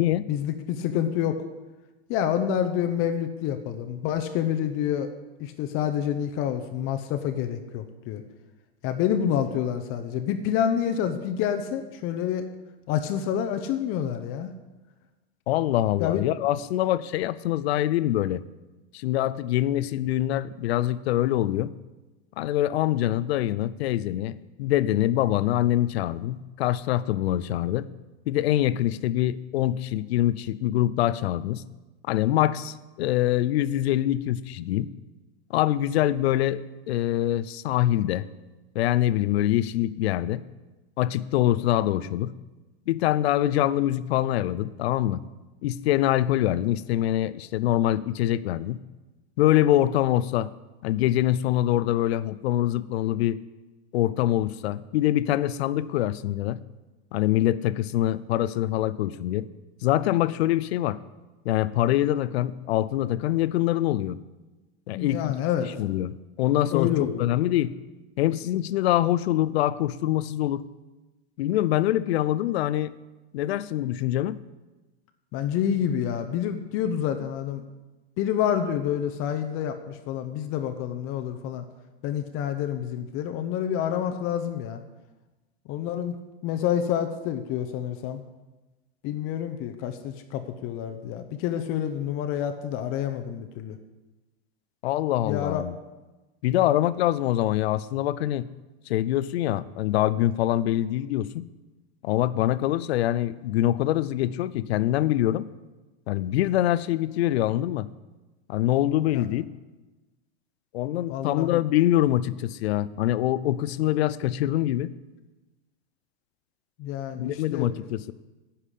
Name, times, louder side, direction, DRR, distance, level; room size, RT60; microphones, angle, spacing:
voice 1, 0.3-1.4 2.1-5.1 5.4-8.2 8.8-12.5 12.9-14.5 16.0-16.2 64.9-65.7 66.7-67.3 75.3-77.6 78.2-81.6 82.0-84.8 85.7-88.2 89.0-93.8 95.2-95.6 109.1-109.2 111.1-111.6 116.8-117.7, left 9 dB, 40° left, 7 dB, 0.8 m, -28 dB
voice 2, 15.5-18.4 18.9-21.7 22.4-27.9 28.3-31.6 32.1-34.9 35.5-38.3 38.7-40.4 41.0-42.3 42.9-45.2 45.6-48.8 49.4-50.5 50.8-53.4 53.9-56.6 57.1-59.5 59.8-61.0 61.4-64.2 64.9-65.3 65.6-67.7 68.2-70.6 71.4-72.9 73.3-74.4 94.8-95.7 96.4-98.5 98.9-101.5 102.0-105.5 106.1-107.9 108.5-109.5 110.7-114.9 117.1-118.1, left 13 dB, 75° left, 17 dB, 0.6 m, -24 dB
10.0 x 5.7 x 8.3 m, 1.1 s
supercardioid pair, 130°, 32 cm